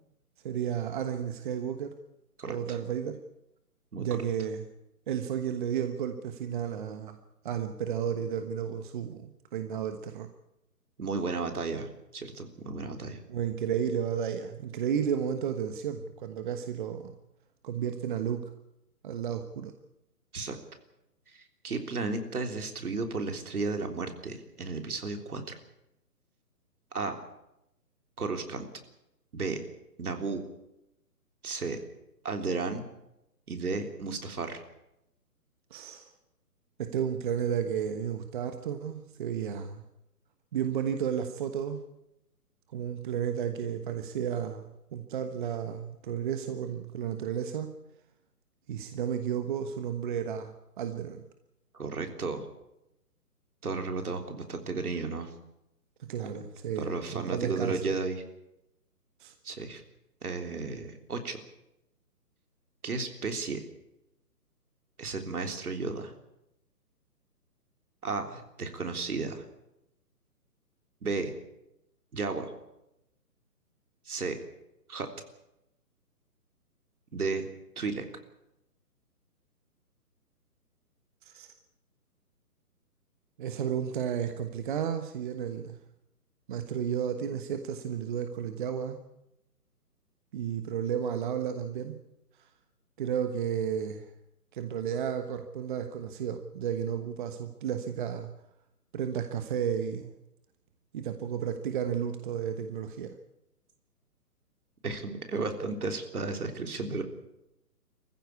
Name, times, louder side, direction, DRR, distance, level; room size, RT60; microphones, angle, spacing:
voice 1, 0.4-1.9 2.5-3.2 4.0-4.7 5.1-7.2 7.4-10.3 13.3-17.1 17.6-18.5 19.0-19.7 35.7-36.1 36.8-39.8 40.5-41.8 42.7-47.7 48.7-51.2 56.0-57.9 59.2-59.3 81.2-81.5 83.4-85.8 86.5-89.0 90.3-92.0 93.0-94.0 94.5-98.3 98.9-100.1 100.9-103.1, right 8 dB, 30° right, 8 dB, 1.3 m, -32 dB
voice 2, 2.4-2.8 3.9-4.1 11.0-13.2 20.3-20.6 21.3-25.6 26.9-27.2 28.2-28.6 29.3-29.6 30.0-30.4 31.4-31.8 32.2-32.8 33.5-34.6 51.7-52.4 53.6-55.3 56.8-58.2 59.4-59.8 60.2-61.4 62.8-63.6 65.0-66.1 68.0-69.4 71.0-71.3 72.1-72.5 74.1-74.4 74.9-75.1 77.1-77.5 77.8-78.1 104.8-107.0, right 4 dB, 65° right, 5 dB, 3.6 m, -33 dB
24.0 x 15.0 x 8.5 m, 0.86 s
figure-of-eight pair, 145°, 47 cm